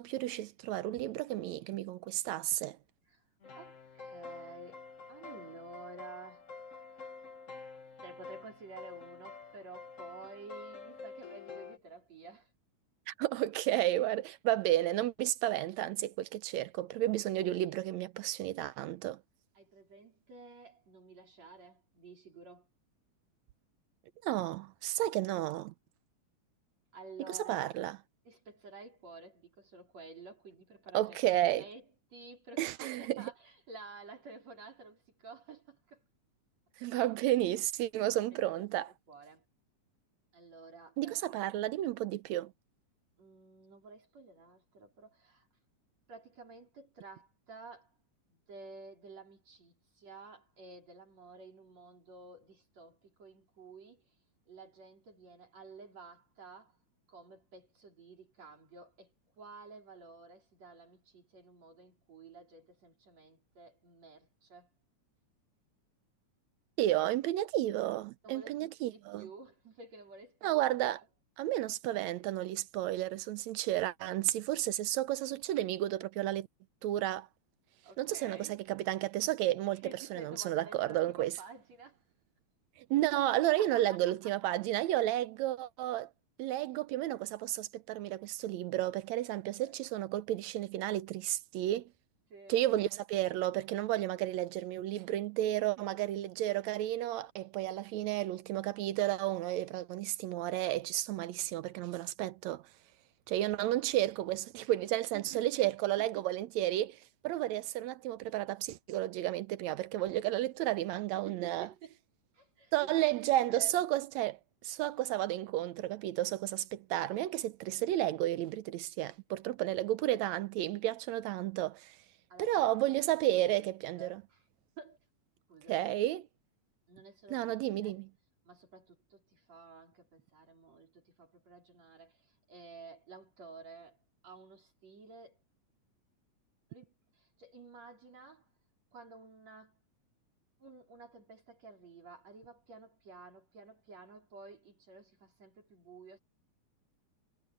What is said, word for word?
più riuscita a trovare un libro che mi, che mi conquistasse. Ok, allora, cioè, potrei consigliare uno, però poi mi sa che avrei bisogno di terapia. Ok, guarda, va bene, non mi spaventa, anzi è quel che cerco. Ho proprio bisogno di un libro che mi appassioni tanto. Hai presente Non mi lasciare di sicuro? No, sai che no. Di cosa Allora, parla? ti spezzerai il cuore, ti dico solo quello, quindi preparati Ok. anche i fumetti, prepara la, la telefonata allo psicologo. Va benissimo, sono Ti spezzerà il pronta. cuore. Allora, Di cosa eh, parla? Dimmi un po' di più. mm, non vorrei spoilerartelo, però praticamente tratta de- dell'amicizia e dell'amore in un mondo distopico in cui la gente viene allevata come pezzo di ricambio e quale valore si dà all'amicizia in un modo in cui la gente è semplicemente merce. Io, è impegnativo, è Non voglio dirti di impegnativo. più perché non vorrei No, guarda, spoilerartelo. a me non spaventano gli spoiler, sono sincera, anzi, forse se so cosa succede mi godo proprio la lettura. Non Ok, so se è una cosa che capita anche a te, so che molte che ti persone non fermo a sono leggere d'accordo con l'ultima questo. pagina. No, allora io non leggo l'ultima pagina, io leggo, leggo più o meno cosa posso aspettarmi da questo libro, perché ad esempio se ci sono colpi di scene finali tristi, Sì, cioè io voglio saperlo, perché non voglio magari leggermi un libro intero, magari leggero, carino, e poi alla fine, l'ultimo capitolo, uno dei protagonisti muore e ci sto malissimo perché non me lo aspetto. Cioè io non, non cerco questo tipo di, cioè nel senso se le cerco, lo leggo volentieri, però vorrei essere un attimo preparata psicologicamente prima, perché voglio che la lettura rimanga un... Sto leggendo, so, cos- cioè, so a cosa vado incontro, capito? So cosa aspettarmi, anche se triste li leggo io i libri tristi, eh. Purtroppo ne leggo pure tanti, mi piacciono tanto, alla fine però non voglio è solo sapere che piangerò, triste. Scusami. ok? Non è solo No, no, dimmi, triste, dimmi. ma soprattutto ti fa anche pensare molto, ti fa proprio ragionare. Eh, l'autore ha uno stile. Lui- cioè, immagina quando una, un- una tempesta che arriva, arriva piano piano, piano piano, e poi il cielo si fa sempre più buio,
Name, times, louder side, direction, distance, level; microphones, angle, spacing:
voice 1, 0.0-2.8 13.1-19.2 24.2-25.7 27.3-28.0 30.9-31.7 32.6-33.3 36.8-38.9 41.0-42.5 66.8-69.3 70.4-71.0 71.4-76.5 76.8-77.3 78.0-81.4 82.8-86.1 86.4-91.9 92.5-102.7 103.3-111.7 112.7-122.0 122.4-124.2 125.7-126.2 127.3-128.1, right 14 dB, 75° right, 1.9 m, -32 dB
sound 1, 3.4-11.8, left 4 dB, 40° left, 1.1 m, -48 dB
voice 2, 3.6-7.1 8.0-12.5 19.6-22.7 26.9-27.6 28.3-31.2 31.5-31.9 32.1-36.0 38.5-38.7 39.1-39.5 40.3-41.4 43.2-45.5 46.1-47.9 48.3-54.1 54.5-56.8 57.1-64.7 68.2-70.7 77.8-78.6 79.8-82.0 83.6-84.0 89.6-89.8 92.3-92.6 95.6-95.9 105.1-106.2 111.1-112.0 112.3-113.2 113.5-113.9 117.7-117.9 122.3-123.7 124.0-124.4 124.8-125.0 125.5-125.9 126.9-127.5 127.8-127.9 128.5-134.0 134.2-135.4 136.7-138.5 138.9-139.8 140.6-146.2, right 4 dB, 60° right, 5.5 m, -52 dB
omnidirectional pair, 3.4 m